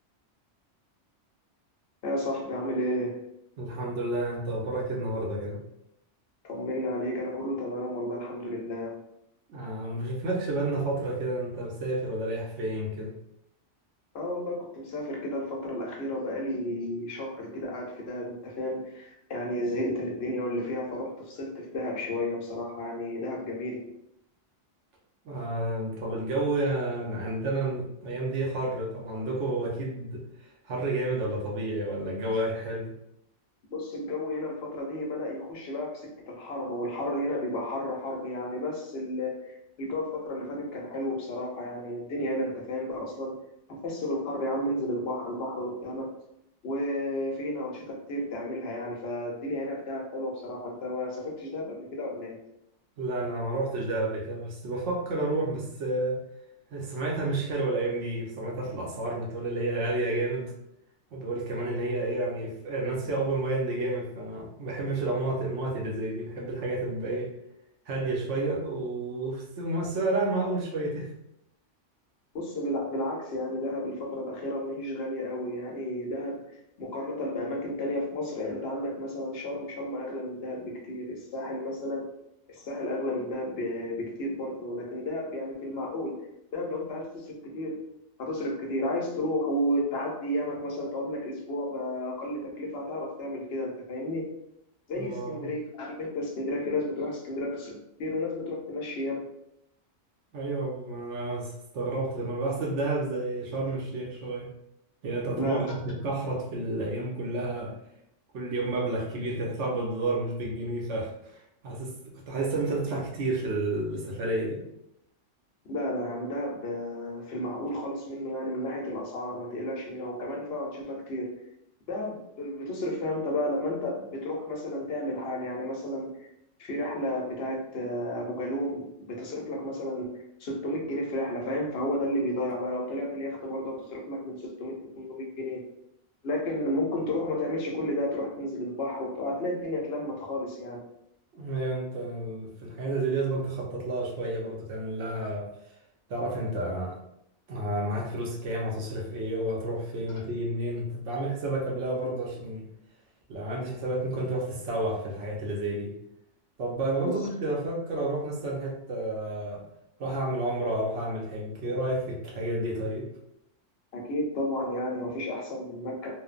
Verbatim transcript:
يا صاحبي عامل ايه؟ الحمد لله. انت اخبارك ايه النهارده كده؟ طمني عليك، انا كله تمام والله الحمد لله. آه ما شفناكش بقالنا فتره كده. انت مسافر ولا رايح فين كده؟ اه والله كنت مسافر كده الفترة الأخيرة، بقالي شهر كده قاعد في دهب، انت فاهم. يعني زهقت من الدنيا واللي فيها، فرحت فصلت في دهب شوية بصراحة، يعني دهب جميلة. آه طب الجو عندنا الايام دي حر. طب عندكم اكيد حر جامد ولا طبيعي ولا الجو حلو؟ بص، الجو هنا الفترة دي بدأ يخش بقى في سكة الحر، والحر هنا بيبقى حر حر يعني. بس ال- الجو الفترة اللي فاتت كان حلو بصراحة، يعني الدنيا هنا انت فاهم بقى أصلا. هتحس بالحر يا عم، انزل البحر، البحر قدامك، وفي هنا أنشطة كتير تعملها يعني. فالدنيا هنا في دهب حلوة بصراحة. أنت ما سافرتش دهب قبل كده ولا إيه؟ لا انا ما روحتش ده قبل كده، بس بفكر اروح. بس آه، سمعتها مش حلوه الايام دي. سمعتها في الاسعار بتقول اللي هي غاليه جامد، وبقول كمان ان هي ايه يعني ف- الناس فيها اوبن مايند جامد. فانا ما بحبش الانماط الموت اللي زي دي. بحب الحاجات تبقى ايه، هاديه شويه وسعرها معقول شويتين. بص، بالع- بالعكس يعني دهب الفترة الأخيرة مش غالية قوي يعني. دهب مقارنة بأماكن تانية في مصر، يعني أنت عندك مثلا شرم، شرم أغلى من دهب بكتير. الساحل مثلا، الساحل أغلى من دهب ب- بكتير برضه، لكن دهب يعني في المعقول. دهب لو أنت عايز تصرف كتير هتصرف كتير، عايز تروح وتعدي أيامك مثلا تقعد لك أسبوع بأقل تكلفة هتعرف تعمل كده، أنت فاهمني؟ زي اه، اسكندرية، عارف أنت اسكندرية، في ناس بتروح اسكندرية تصرف كتير وناس بتروح تمشي أيام. ايوه، ما استغربت لما بحسب دهب زي شرم الشيخ شويه. يعني انت لا، تروح تتكحرت في الايام كلها، كل يوم مبلغ كبير تدفع بالدولار مش بالجنيه. ف حاسس كنت حاسس ان انت تدفع كتير في السفريه دي. لا لا يا عم، دهب آه، في المعقول خالص منه يعني، من ناحية الأسعار ما تقلقش منها، وكمان فيها أنشطة كتير. دهب بتصرف فيها أنت بقى لما أنت بتروح مثلا تعمل حاجة، يعني مثلا في رحلة بتاعت آه، أبو جالوم بتصرف لك مثلا ستمائة جنيه في رحلة، فاهم؟ فهو ده اللي بيضيع بقى. لو طلعت اليخت برضه هتصرف لك من ستمائة ل ثمانمائة جنيه. لكن ممكن تروح ما تعملش كل ده، تروح تنزل البحر وبتاع، هتلاقي الدنيا اتلمت خالص يعني. ايوه، انت في الحاجات زي دي لازم تخطط لها شويه برضه، تعمل لها، تعرف انت آه، معاك فلوس كام، هتصرف ايه وهتروح فين وهتيجي منين. تبقى عامل حسابك قبلها برضه، عشان لو ما عملتش حسابك ممكن تروح تتسوح في الحاجات اللي زي دي. طب انا برضه بص، كنت بفكر اروح مثلا حته، اروح اعمل عمره، اروح اعمل حج. ايه رايك في الحاجات دي طيب؟ أكيد طبعا يعني، مفيش أحسن من مكة.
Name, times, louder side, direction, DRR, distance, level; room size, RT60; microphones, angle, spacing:
voice 1, 2.0-3.2 6.4-9.0 14.1-23.9 33.7-43.4 43.7-46.1 46.6-52.4 72.3-82.1 82.5-86.2 86.5-87.8 88.2-94.3 94.9-99.2 105.3-105.8 115.7-121.3 121.9-126.3 126.6-135.6 136.2-140.8 157.0-157.3 163.9-166.1, left 1 dB, 60° left, -1 dB, 0.8 m, -32 dB
voice 2, 3.6-5.6 9.5-13.1 25.2-32.9 53.0-56.2 56.7-60.5 61.1-67.3 67.9-71.1 95.0-95.5 100.3-104.5 105.0-107.8 108.3-114.6 141.3-145.5 146.1-147.0 147.5-152.6 153.3-155.9 156.6-159.6 160.0-163.1, right 2 dB, 75° right, -2 dB, 1.0 m, -30 dB
3.0 x 2.1 x 2.4 m, 0.80 s
omnidirectional pair, 1.3 m